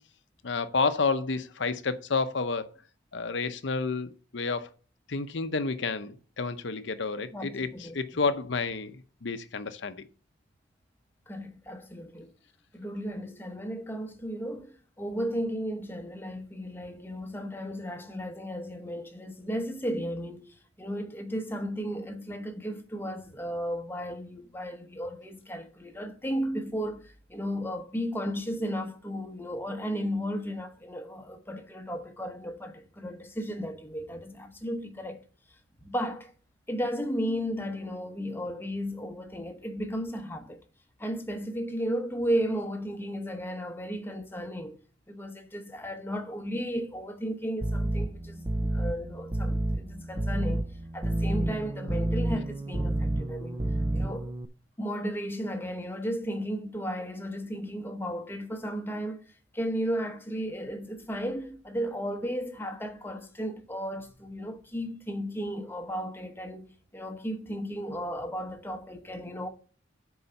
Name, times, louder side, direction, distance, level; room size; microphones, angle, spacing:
voice 1, 0.4-2.7 3.1-4.7 5.1-10.1, left 4 dB, 65° left, 0.7 m, -30 dB
voice 2, 7.3-8.0 11.3-12.3 12.7-35.2 35.8-36.3 36.7-40.6 41.0-44.8 45.1-50.7 50.9-53.6 53.9-54.3 54.8-59.2 59.5-66.6 66.9-69.5, equal, 10° left, 0.9 m, -34 dB
sound 1, 47.6-54.5, right 1 dB, 20° right, 0.4 m, -30 dB
6.9 x 4.8 x 6.7 m
head